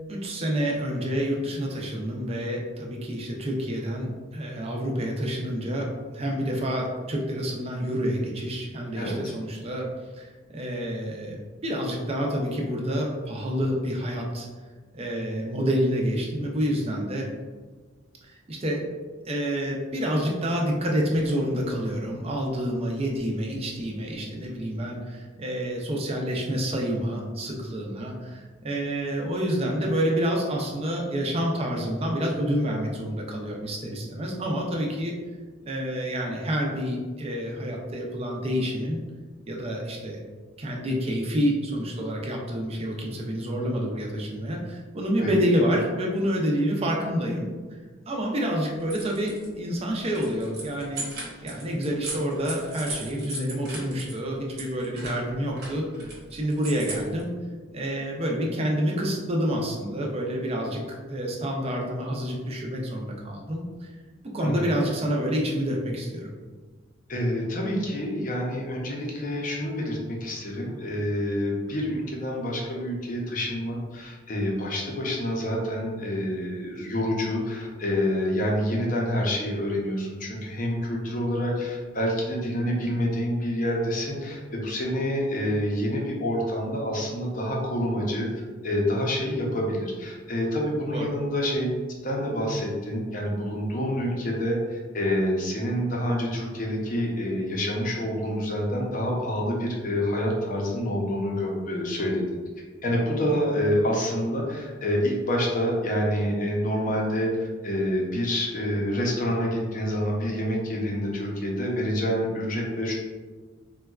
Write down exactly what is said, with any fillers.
üç sene önce yurt dışına taşındım ve tabii ki, işte, Türkiye'den, eee, Avrupa'ya taşınınca hem bir defa Türk lirasından euroya geçiş hem de, işte, Evet. sonuçta, eee, birazcık daha tabii ki burada pahalı bir hayat, eee, modeline geçtim ve bu yüzden de, işte, eee, birazcık daha dikkat etmek zorunda kalıyorum. Aldığıma, yediğime, içtiğime, işte, ne bileyim ben, eee, sosyalleşme sayıma, sıklığına. Eee, o yüzden de böyle biraz aslında yaşam tarzımdan biraz ödün vermek zorunda kalıyorum ister istemez. Ama tabii ki, eee, yani her bir, eee, hayatta yapılan değişimin ya da, işte, kendi keyfi sonuçta olarak yaptığım bir şey o. Kimse beni zorlamadı buraya taşınmaya. Bunun bir Evet. bedeli var ve bunu ödediğimin farkındayım. Ama birazcık böyle tabii insan şey oluyor, yani, "Ya, ne güzel, işte, orada her şeyim, düzenim oturmuştu, hiçbir böyle bir derdim yoktu. Şimdi buraya geldim." Eee, böyle bir kendimi kısıtladım aslında. Böyle birazcık, eee, standardımı azıcık düşürmek zorunda kaldım. Bu Hı konuda hı. birazcık sana böyle içimi dökmek istiyorum. Eee, tabii ki, yani, öncelikle şunu belirtmek isterim. Eee, bir ülkeden başka bir ülkeye taşınmak, eee, başlı başına zaten, eee, yorucu. Eee, yani, yeniden her şeyi öğreniyorsun. Çünkü hem kültür olarak belki de dilini bilmediğin bir yerdesin ve bu seni, eee, yeni bir ortamda aslında daha korumacı, eee, daha şey yapabilir. Eee, tabii bunun Doğru. yanında şeyden de bahsettin, yani, bulunduğun ülkede, Eee, senin daha önce Türkiye'deki, eee, yaşamış olduğun düzenden daha pahalı bir, eee, hayat tarzının olduğunu gö eee, söyledin. Yani, bu da, eee, aslında, eee, ilk başta, yani, eee, normalde, eee, bir, eee, restorana gittiğin zaman bir yemek yediğinde Türkiye'de vereceğin ücretle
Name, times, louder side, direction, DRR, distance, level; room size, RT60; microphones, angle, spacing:
voice 1, 0.1-14.5 14.9-17.3 18.2-18.8 19.3-35.1 35.6-39.0 39.5-40.2 40.6-47.5 48.1-51.0 51.4-55.9 56.3-57.3 57.7-63.9 64.2-66.3 90.9-91.1, equal, 30° right, -1 dB, 0.4 m, -28 dB
voice 2, 8.9-9.3 45.2-45.3 64.4-64.7 67.1-88.3 88.6-91.7 92.0-102.2 102.8-107.3 107.6-112.9, equal, 45° left, -2 dB, 0.6 m, -27 dB
Key Sounds, 48.8-49.5 49.9-54.2 54.5-57.2, right 2 dB, 55° right, 0.8 m, -38 dB
3.9 x 2.2 x 2.3 m, 1.4 s
head